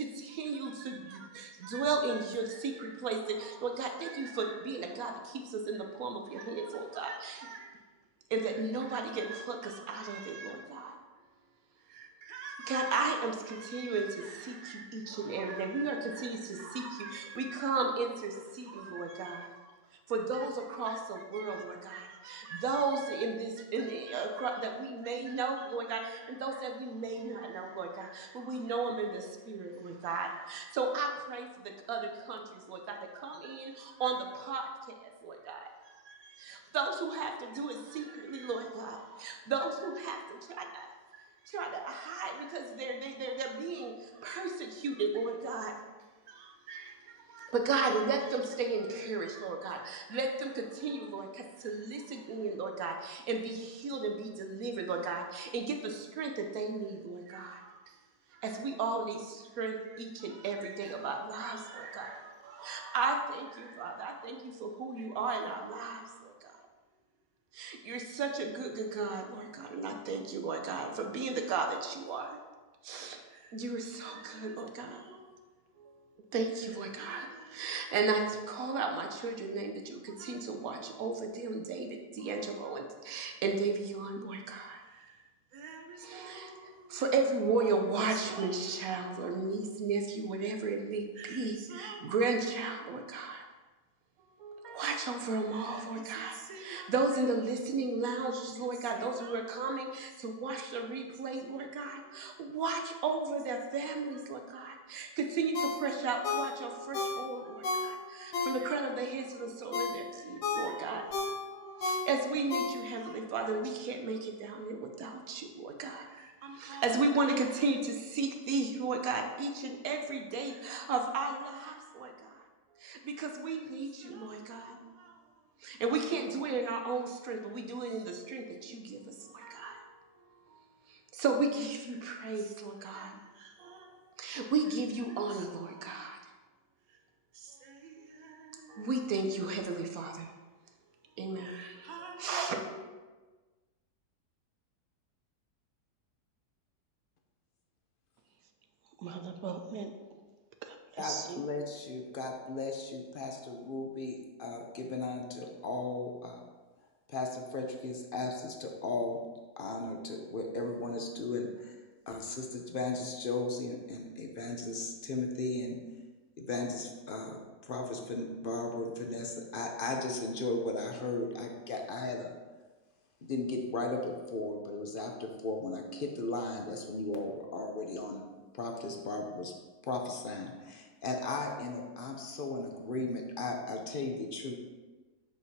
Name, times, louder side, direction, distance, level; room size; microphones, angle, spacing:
voice 1, 0.0-7.8 8.3-11.0 11.9-19.6 20.1-45.8 46.3-57.8 58.3-66.6 67.5-72.4 72.8-75.4 75.8-76.0 76.3-85.2 85.5-93.5 94.2-122.4 122.8-125.2 125.6-130.0 130.5-130.6 130.9-136.3 137.3-140.3 141.2-142.9, right 4 dB, 65° right, 1.2 m, -35 dB
Ringtone, 105.5-109.0 109.4-113.2 113.6-113.7, left 4 dB, 75° left, 1.4 m, -34 dB
voice 2, 149.0-150.2 150.6-151.4, right 6 dB, 85° right, 1.2 m, -40 dB
voice 3, 151.0-156.4 157.1-159.2 159.6-161.7 162.1-165.8 166.4-167.4 167.7-172.3 173.3-178.2 178.5-179.5 179.8-184.6, left 3 dB, 50° left, 0.6 m, -36 dB
8.4 x 6.2 x 2.8 m
omnidirectional pair, 1.8 m